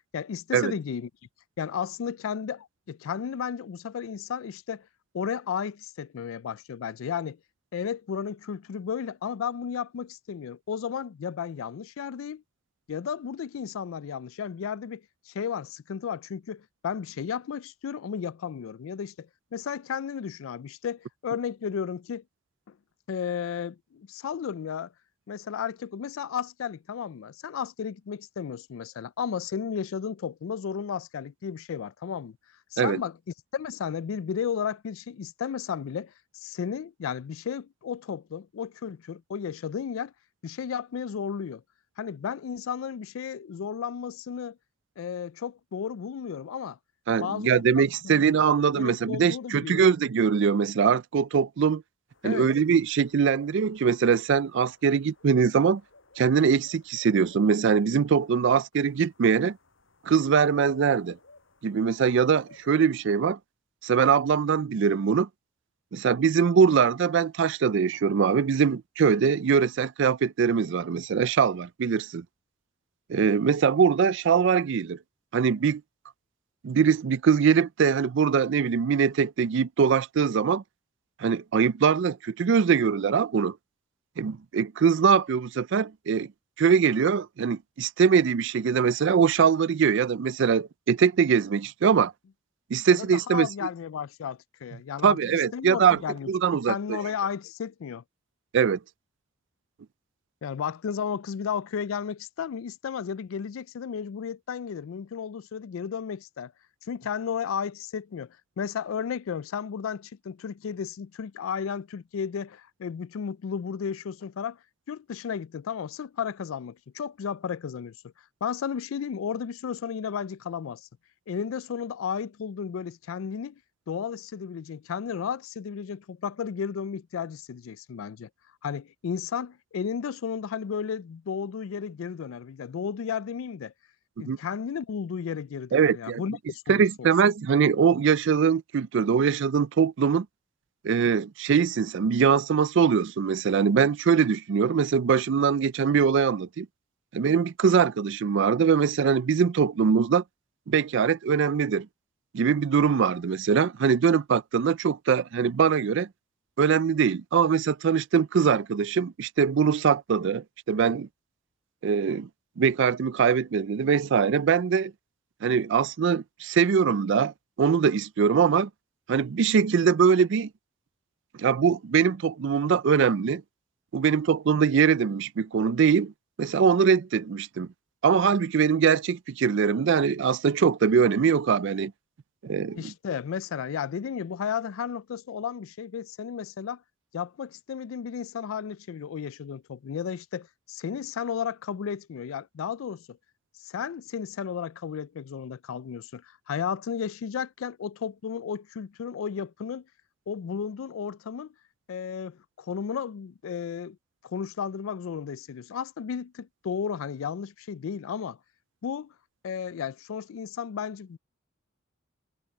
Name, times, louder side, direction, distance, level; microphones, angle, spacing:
voice 1, 0.1-1.1 1.6-4.9 5.1-7.4 7.7-12.4 12.9-22.2 23.1-24.9 25.3-32.4 32.7-33.2 33.5-40.1 40.4-41.6 42.0-44.6 45.0-46.8 47.2-47.6 48.0-48.2 48.8-49.9 52.2-52.5 92.9-96.3 96.7-98.0 100.4-106.5 106.9-114.6 114.9-118.1 118.4-120.9 121.3-123.6 123.9-128.3 128.6-133.7 134.2-137.1 182.7-186.8 187.1-193.2 193.6-199.8 200.3-201.5 201.9-204.0 204.2-208.4 208.8-209.1 209.4-211.2, left 7 dB, 85° left, 0.4 m, -33 dB
voice 2, 47.1-51.8 52.2-55.8 56.2-59.6 60.1-61.2 61.6-63.4 63.8-65.3 65.9-72.2 73.1-75.0 75.3-75.8 76.6-80.6 81.2-83.6 84.2-86.3 86.6-92.1 92.7-93.5 95.0-96.0 96.3-97.0 98.5-98.8 134.2-134.4 135.7-136.2 136.7-140.3 140.8-146.7 147.1-150.2 150.7-151.9 152.3-156.1 156.6-161.1 161.8-162.3 162.6-164.9 165.4-167.3 167.6-168.7 169.1-170.5 171.4-173.4 173.9-176.1 176.4-177.7 178.0-181.9 182.4-182.9, right 6 dB, 65° right, 0.4 m, -22 dB
sound 1, 52.1-63.0, left 3 dB, 70° left, 5.9 m, -58 dB
head